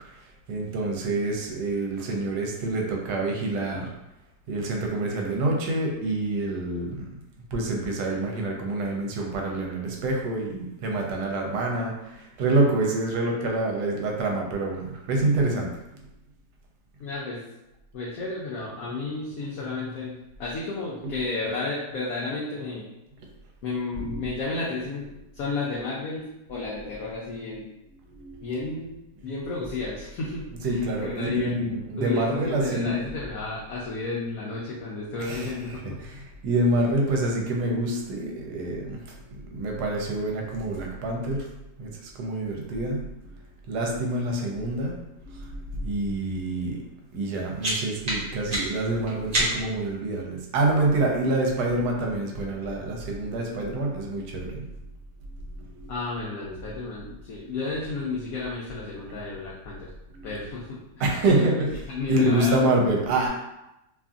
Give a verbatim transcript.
Entonces el señor este le toca vigilar el centro comercial de noche y él pues se empieza a imaginar como una dimensión paralela en el espejo y le matan a la hermana. Re loco, es, es re loca la, la, la trama, pero es interesante. Mira, pues, pues chévere, pero a mí sí solamente, así como que de verdad, verdaderamente me, me, me llama la atención, son las de Marvel o las de terror así bien, bien, bien producidas. Sí, claro, bueno, y bien, de Marvel así. A, a subir en la noche cuando esté durmiendo. Y de Marvel, pues así que me guste, eh, me pareció buena como Black Panther, esa es como divertida. Lástima en la segunda. Y, y ya, no sé, es que casi las de Marvel son como muy olvidables. Ah, no, mentira, y la de Spider-Man también es buena, la, la segunda de Spider-Man es muy chévere. Ah, bueno, la de Spider-Man, sí. Yo de hecho ni siquiera me he visto la segunda de Black Panther, pero... Y le gusta Marvel. Ah,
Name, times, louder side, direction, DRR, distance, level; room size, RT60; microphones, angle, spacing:
voice 1, 0.0-3.9 4.5-7.1 7.5-15.7 21.0-21.2 23.9-24.2 28.1-28.5 30.6-33.0 35.2-41.5 41.8-43.4 43.7-46.8 47.1-54.7 55.5-55.9 59.1-59.2 60.1-60.3 61.0-61.7 62.1-63.3, right 2 dB, 70° right, 0 dB, 1.1 m, -27 dB
voice 2, 17.0-17.4 17.9-22.9 23.6-25.1 25.3-27.7 28.4-28.9 29.2-31.5 32.0-35.8 55.9-59.9 60.2-62.6, left 3 dB, 70° left, -5 dB, 0.9 m, -32 dB
sound 1, 47.2-49.9, right 1 dB, 40° right, 0.5 m, -30 dB
2.8 x 2.5 x 2.4 m, 0.91 s
omnidirectional pair, 1.9 m